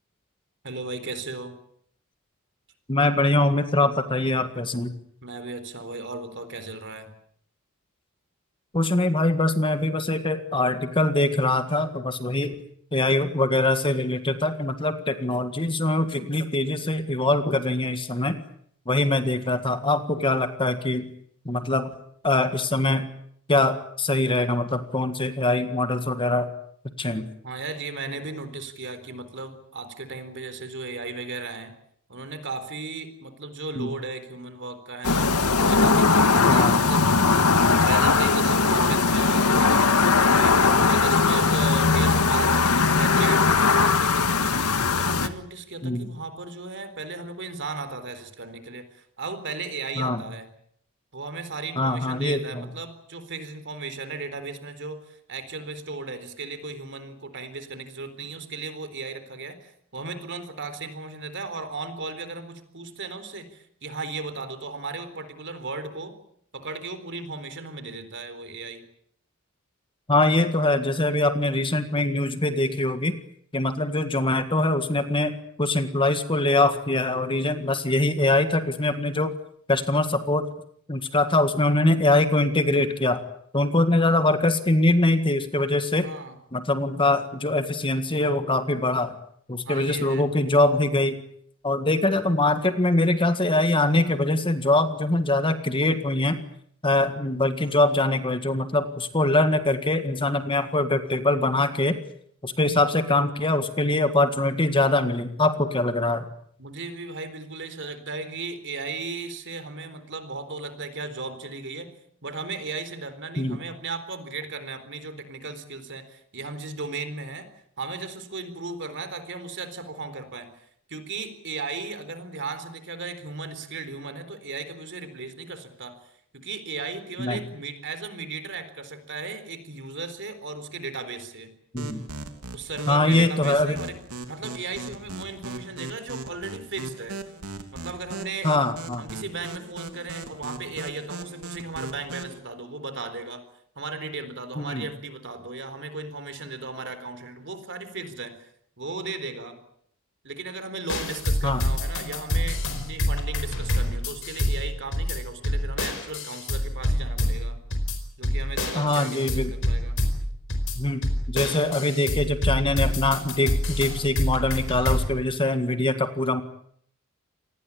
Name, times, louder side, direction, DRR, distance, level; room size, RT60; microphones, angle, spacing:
voice 1, 0.6-1.6 5.2-7.1 27.4-31.7 32.1-37.1 37.8-50.5 51.1-66.1 66.5-68.8 86.0-86.4 89.6-90.2 106.6-111.9 112.2-117.5 117.8-131.5 132.5-134.0 134.3-137.2 137.7-138.5 139.0-143.4 143.8-148.5 148.8-149.6 150.2-157.6 158.2-160.0, right 3 dB, 55° right, 11 dB, 4.1 m, -36 dB
voice 2, 2.9-4.9 8.7-12.5 12.9-18.4 18.9-21.1 21.5-21.9 22.2-23.1 23.5-26.5 27.0-27.3 33.8-33.9 36.5-36.8 45.8-46.1 50.0-50.2 51.8-52.7 70.1-73.1 73.5-79.3 79.7-80.5 80.9-83.2 83.5-86.1 86.5-89.2 89.5-91.2 91.6-96.4 96.8-102.0 102.4-106.3 113.4-113.6 127.2-127.4 131.7-132.0 132.9-133.8 138.4-139.1 144.6-144.9 151.4-151.6 158.8-159.5 160.8-166.4, left 2 dB, 25° left, 10 dB, 1.7 m, -23 dB
sound 1, 35.0-45.3, left 4 dB, 90° left, 1.8 m, -19 dB
sound 2, 131.8-142.4, right 2 dB, 85° right, 3.0 m, -38 dB
sound 3, 150.9-165.1, left 1 dB, 60° left, 4.8 m, -27 dB
28.0 x 20.0 x 8.6 m, 0.66 s
head